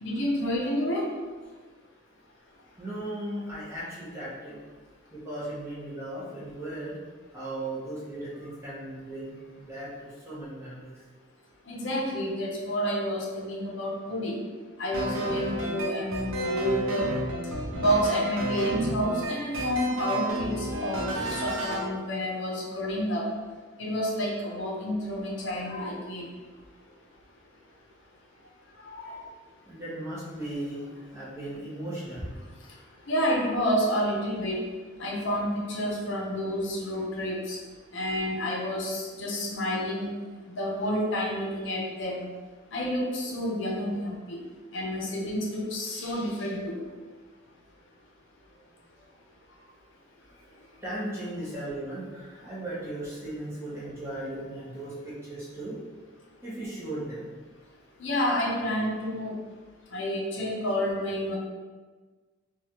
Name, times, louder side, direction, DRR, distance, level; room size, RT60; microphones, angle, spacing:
voice 1, 0.0-1.1 11.7-14.4 14.8-17.1 17.8-23.3 23.8-26.3 28.8-29.2 33.1-34.6 35.0-37.6 37.9-40.1 40.6-42.2 42.7-44.4 44.7-46.8 58.0-59.3 59.9-61.4, equal, 60° left, -2 dB, 0.6 m, -29 dB
voice 2, 2.8-4.6 5.1-7.0 7.3-11.0 29.7-30.8 31.1-32.4 50.8-55.8 56.4-57.3, right 1 dB, 15° right, -8 dB, 0.7 m, -37 dB
sound 1, 14.9-21.9, right 1 dB, 70° right, 0.5 m, -31 dB
3.1 x 2.3 x 2.8 m, 1.4 s
head